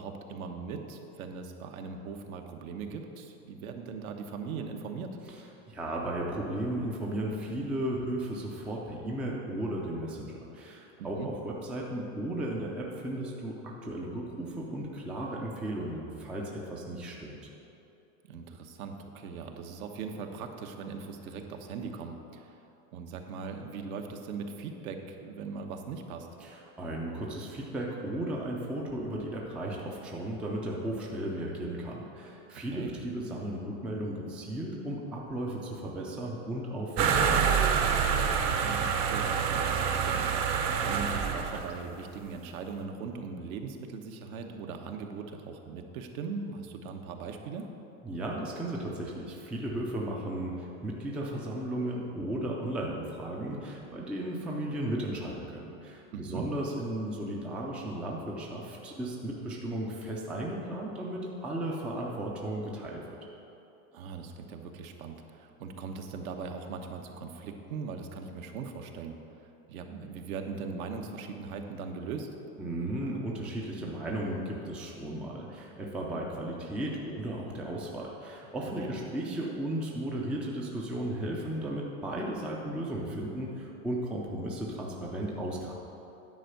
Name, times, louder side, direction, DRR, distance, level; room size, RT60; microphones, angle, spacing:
voice 1, 0.0-5.2 11.0-11.3 18.2-22.6 22.9-26.3 32.5-32.9 38.4-47.7 56.1-56.5 63.9-69.2 69.7-72.3 78.6-78.9, right 5 dB, 75° right, 4 dB, 1.2 m, -40 dB
voice 2, 5.7-17.5 26.4-37.7 48.0-63.0 72.6-85.7, right 1 dB, 5° right, -2 dB, 0.3 m, -35 dB
sound 1, 37.0-41.8, right 6 dB, 45° right, 0.9 m, -27 dB
9.9 x 4.6 x 7.7 m, 2.9 s
supercardioid pair, 145°, 43 cm